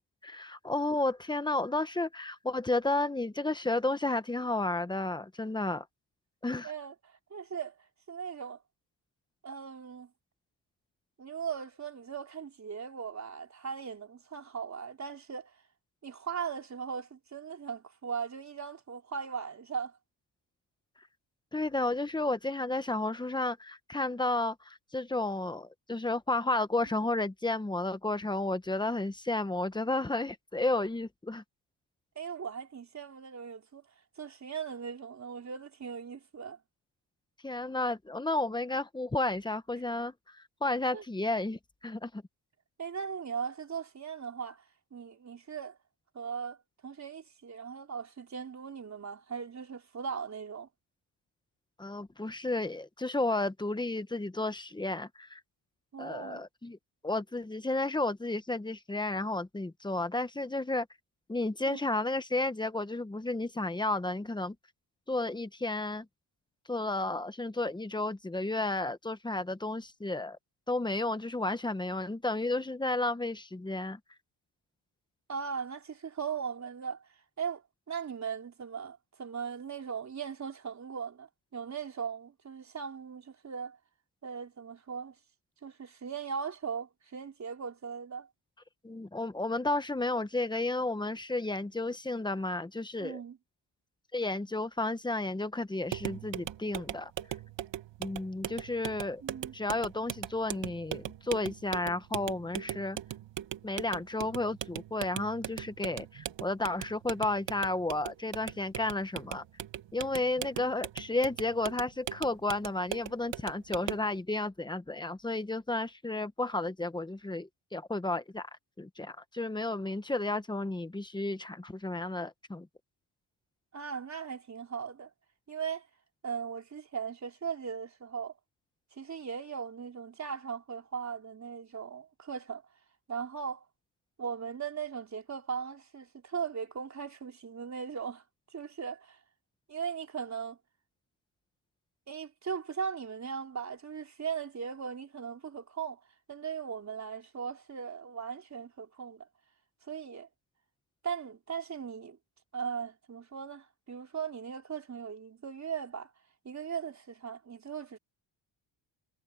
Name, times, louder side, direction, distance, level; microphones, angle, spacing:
voice 1, 0.2-5.8 6.4-6.7 21.5-31.4 37.4-40.1 40.6-42.2 51.8-55.4 56.0-56.8 57.0-60.9 61.3-64.5 65.1-66.1 66.7-70.4 70.7-74.0 88.8-93.2 94.1-97.1 98.0-99.2 99.5-103.0 103.6-109.4 109.9-118.5 118.8-122.7, left 2 dB, 10° left, 0.8 m, -32 dB
voice 2, 6.6-8.6 9.4-10.1 11.2-15.5 16.0-20.0 32.2-33.9 34.2-36.6 40.9-41.0 42.8-44.6 44.9-45.8 46.1-46.6 46.8-50.7 55.9-56.4 61.6-61.8 75.3-77.0 77.4-77.6 77.9-83.8 84.2-85.2 85.6-88.3 93.0-93.4 99.2-99.5 123.7-125.1 125.5-125.9 126.2-128.3 128.9-132.6 133.1-133.6 134.2-138.2 138.5-139.2 139.7-140.6 142.1-146.0 146.3-149.3 149.8-150.3 151.0-152.2 152.5-156.1 156.4-158.0, right 6 dB, 40° right, 4.1 m, -38 dB
sound 1, 95.9-114.1, right 11 dB, 75° right, 1.5 m, -40 dB
wide cardioid pair, 175°, 44 cm